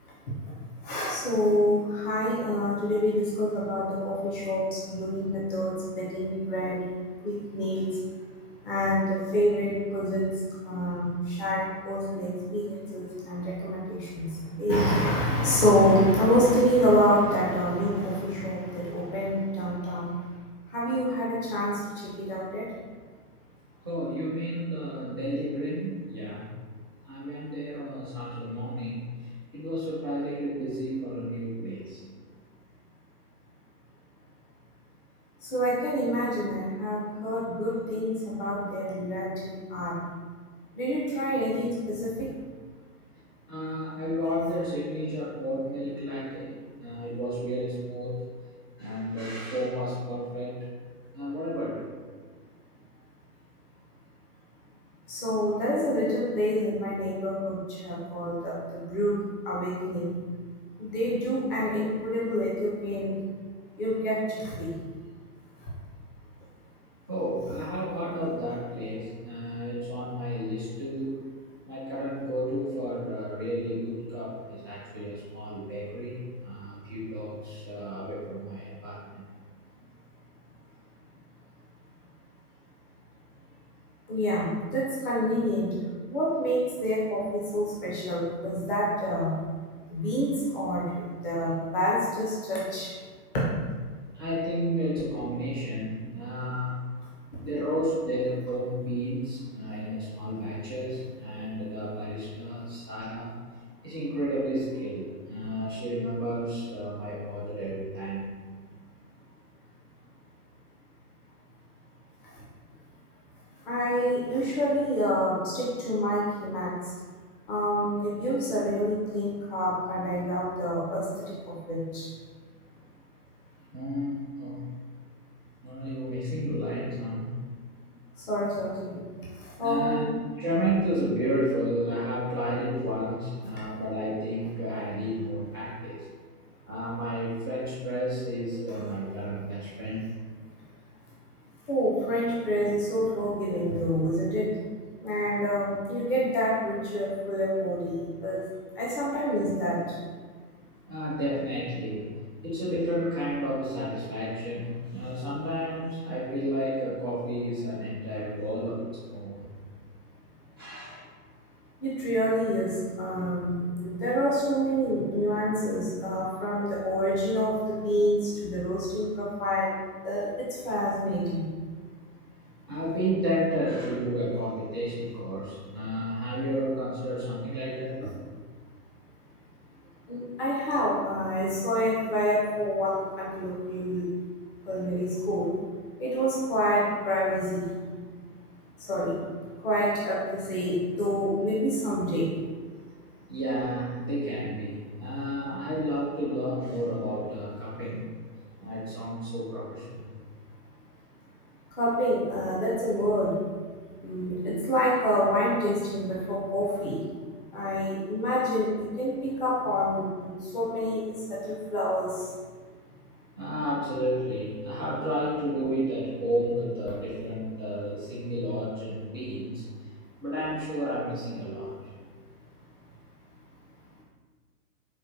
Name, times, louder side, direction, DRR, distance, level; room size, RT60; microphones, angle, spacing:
voice 1, 0.8-6.9 7.2-8.0 8.6-20.1 20.7-22.7 35.4-40.0 40.8-42.3 55.1-60.1 60.8-63.1 63.8-64.7 84.1-89.3 89.9-93.0 113.7-116.7 117.5-121.4 121.7-122.1 128.3-129.0 129.6-130.2 138.7-138.8 141.7-144.5 145.0-148.4 148.8-149.9 161.8-169.8 170.0-171.5 180.1-184.0 184.7-185.5 186.0-187.8 188.9-189.2 189.6-192.3 201.8-203.4 204.0-207.1 207.5-212.2, equal, 35° left, -6 dB, 0.7 m, -27 dB
voice 2, 23.8-26.5 27.0-32.0 43.5-48.2 48.8-50.7 51.1-51.9 67.1-71.2 71.7-79.3 94.1-96.8 97.4-103.3 103.8-108.3 123.7-124.7 125.6-127.3 129.6-136.1 136.7-140.1 150.9-152.1 152.4-159.5 160.6-161.1 172.7-178.0 193.3-198.1 198.6-200.0 213.4-219.6 220.2-221.8, equal, 15° right, -9 dB, 0.4 m, -32 dB
4.8 x 2.2 x 2.8 m, 1.5 s
figure-of-eight pair, 135°, 48 cm